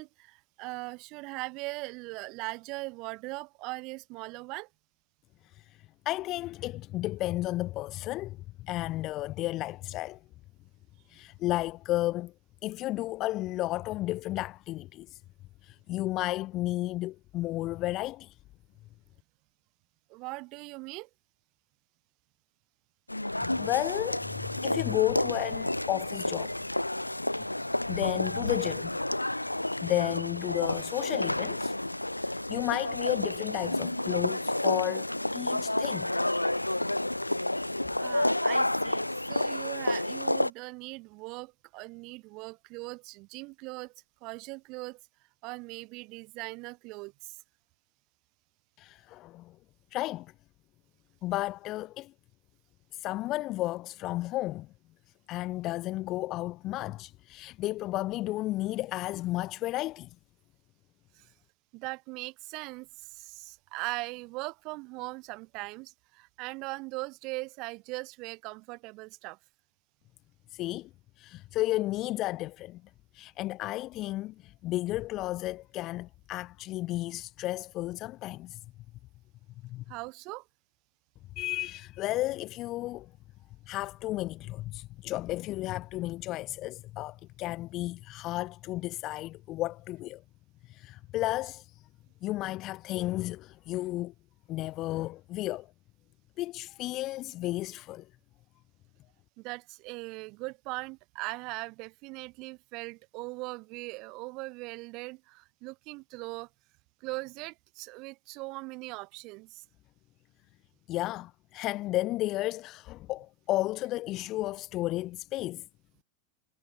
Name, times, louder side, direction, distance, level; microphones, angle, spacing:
voice 1, 0.0-4.7 20.1-21.1 38.0-43.9 44.2-45.0 45.4-47.4 61.1-61.3 61.7-69.4 79.9-80.5 99.4-106.5 107.0-109.6, right 25 dB, 40° right, 2.2 m, -40 dB
voice 2, 6.0-10.2 11.1-12.3 12.6-15.2 15.6-18.4 23.4-26.5 27.9-29.0 29.8-31.7 32.2-36.1 48.8-49.6 49.9-50.3 51.2-52.1 53.0-54.7 55.3-60.1 70.5-70.9 71.2-72.8 73.1-78.6 79.6-79.8 81.4-83.1 83.7-90.2 90.7-91.8 92.2-94.1 94.5-95.7 96.4-98.1 110.9-115.6, left 16 dB, 35° left, 0.7 m, -33 dB
sound 1, 23.1-40.5, left 1 dB, 85° left, 0.9 m, -30 dB
figure-of-eight pair, 90°, 0 cm